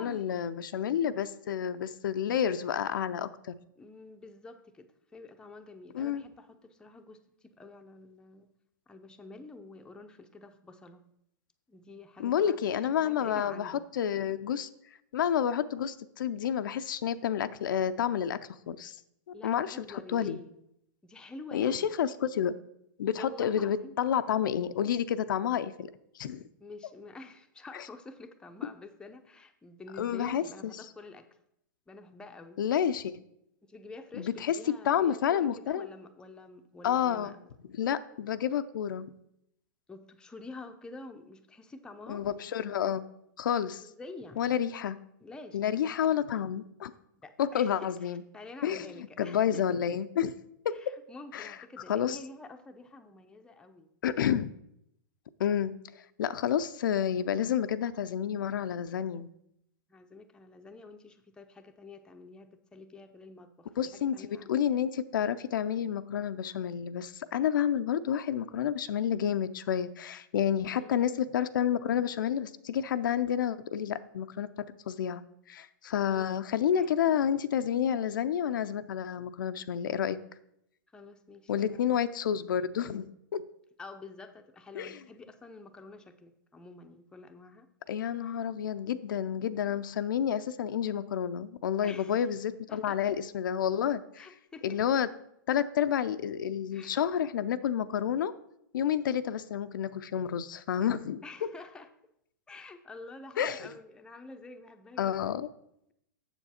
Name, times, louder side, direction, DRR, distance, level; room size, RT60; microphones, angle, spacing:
voice 1, 0.0-3.5 5.9-6.2 12.2-14.7 15.1-19.0 19.4-20.4 21.5-22.5 23.0-25.9 26.1-26.4 27.7-27.9 30.0-30.7 32.6-33.2 34.2-34.6 34.8-35.9 36.8-37.3 37.7-39.1 42.1-43.0 43.4-43.8 44.4-45.0 45.5-46.9 47.4-48.2 48.6-48.9 49.2-50.3 50.6-50.7 51.3-51.6 51.9-52.2 54.0-54.5 55.4-55.7 56.2-59.3 63.8-75.2 75.5-80.2 81.5-83.1 83.3-83.4 84.7-85.0 87.9-94.3 94.6-95.1 95.5-98.3 98.7-101.2 103.4-103.7 105.0-105.5, left 9 dB, 80° left, 11 dB, 0.4 m, -30 dB
voice 2, 3.8-8.5 8.9-11.0 11.7-13.8 19.3-20.6 21.0-21.9 23.1-23.9 26.6-31.3 31.9-32.6 33.6-37.4 39.9-42.2 43.8-44.6 45.2-46.2 47.2-49.6 50.7-53.9 59.9-64.6 70.6-71.1 76.0-76.4 76.7-77.0 80.9-82.0 83.8-87.7 91.8-92.3 92.7-93.1 94.2-94.8 96.7-97.0 101.2-101.9 102.5-105.4, left 3 dB, 10° left, 5 dB, 0.5 m, -48 dB
7.2 x 7.1 x 4.2 m, 0.76 s
hypercardioid pair, 135°, 11 cm